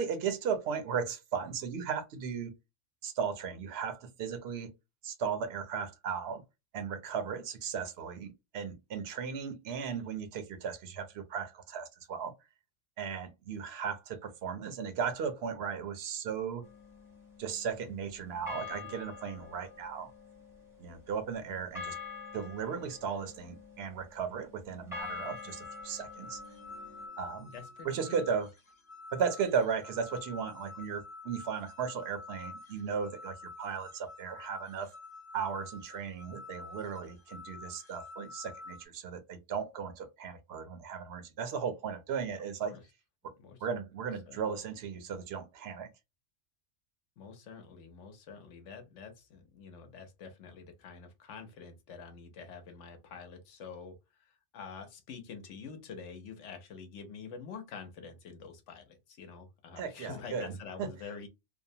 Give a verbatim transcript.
It gets to a point where it's fun. So you have to do stall training. You have to physically stall the aircraft out and recover it successfully and in training and when you take your test, because you have to do a practical test as well. And you have to perform this. And it got to a point where it was so just second nature now. Like I can get in a plane right now, you know, go up in the air and just deliberately stall this thing and recover it within a matter of just a few seconds. Um, that's which is good though. But that's good though, right? Because that's what you want. Like when you're when you fly on a commercial airplane, you know that like your pilots up there have enough hours in training that they literally can do this stuff like second nature, so that they don't go into a panic mode when they have an emergency. That's the whole point of doing it. Is like we're, we're gonna we're gonna drill this into you so that you don't panic. Most certainly, most certainly. That that's you know that's definitely the kind of confidence that I need to have in my pilot. So, uh, speaking to you today, you've actually given me even more confidence in those pilots. You know, uh, Heck yeah, like I good. said, I was very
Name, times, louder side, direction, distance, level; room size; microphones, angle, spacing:
voice 1, 0.0-2.5 3.0-4.7 5.0-6.4 6.7-12.3 13.0-16.6 17.4-20.1 20.8-22.0 22.3-26.4 27.2-27.5 27.8-28.5 29.1-34.9 35.3-42.7 43.2-43.3 43.6-45.9 59.8-60.9, right 6 dB, 65° right, 0.7 m, -36 dB
sound 1, 16.6-18.0 18.5-27.1, left 6 dB, 5° right, 0.7 m, -47 dB
sound 2, 25.0-38.9, left 3 dB, 45° left, 0.3 m, -48 dB
sound 3, 26.2-29.5 29.8-30.0, right 3 dB, 85° right, 1.0 m, -63 dB
voice 2, 27.5-28.2 42.6-42.8 43.4-43.6 44.3-44.5 47.2-61.3, left 5 dB, 70° left, 1.0 m, -47 dB
2.7 x 2.0 x 2.6 m
omnidirectional pair, 1.3 m